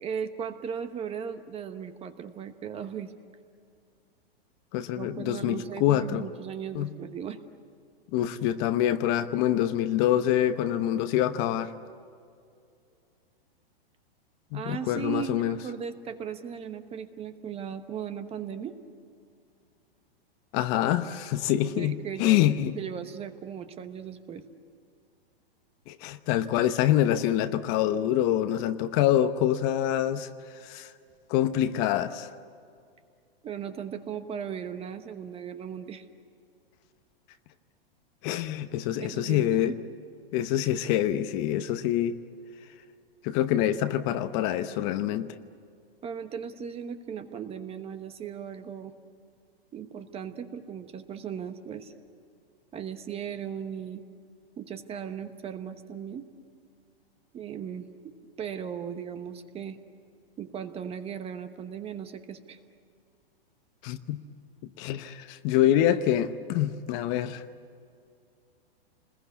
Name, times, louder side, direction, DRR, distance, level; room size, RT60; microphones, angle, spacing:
voice 1, 0.0-3.1 5.0-7.4 14.5-18.8 21.8-22.4 22.7-24.4 33.4-36.0 39.0-39.8 46.0-48.9 49.7-51.9 52.7-54.0 54.6-56.3 57.3-57.9 58.4-59.8 60.4-62.6, right 8 dB, 20° right, 9 dB, 1.1 m, -37 dB
voice 2, 4.7-6.2 6.7-6.9 8.1-11.7 14.5-15.6 20.5-22.7 25.9-30.3 30.6-30.9 31.3-32.3 38.2-39.7 40.3-42.2 43.2-45.3 63.8-64.2 64.8-67.4, left 12 dB, 35° left, 10 dB, 0.9 m, -26 dB
29.0 x 21.0 x 8.3 m, 2.4 s
hypercardioid pair, 140°, 31 cm